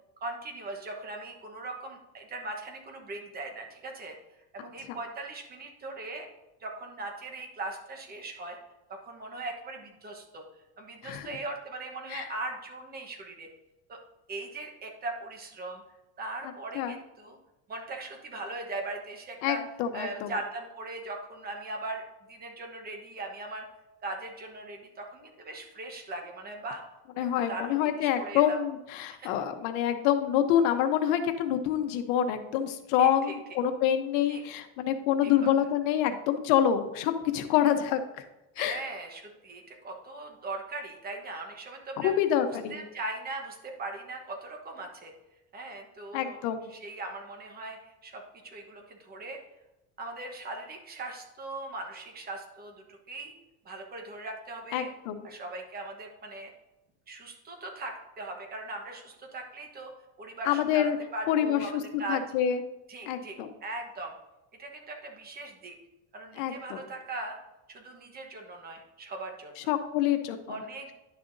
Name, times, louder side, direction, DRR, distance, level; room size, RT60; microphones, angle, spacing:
voice 1, 0.2-4.2 4.5-6.3 6.6-8.6 9.0-10.4 10.8-13.5 13.9-14.0 14.3-15.8 16.2-17.4 17.7-19.6 19.9-22.0 22.3-23.7 24.0-26.8 27.5-28.6 29.1-29.3 32.9-33.3 34.3-34.4 35.2-35.5 38.6-42.1 42.5-45.1 45.5-49.4 50.0-53.3 53.6-54.9 55.2-56.5 57.1-59.9 60.2-61.7 62.0-62.2 62.9-64.1 64.6-65.8 66.1-67.4 67.7-69.7 70.5-70.9, right 2 dB, 25° right, 2 dB, 1.2 m, -39 dB
voice 2, 19.4-20.3 27.2-38.2 38.6-38.8 42.0-42.8 46.1-46.7 54.7-55.2 60.4-61.0 61.3-61.6 62.1-62.6 63.1-63.5 66.4-66.8 69.7-70.6, left 10 dB, 80° left, 8 dB, 1.0 m, -27 dB
11.0 x 6.7 x 2.7 m, 0.99 s
cardioid pair, 170°, 40 cm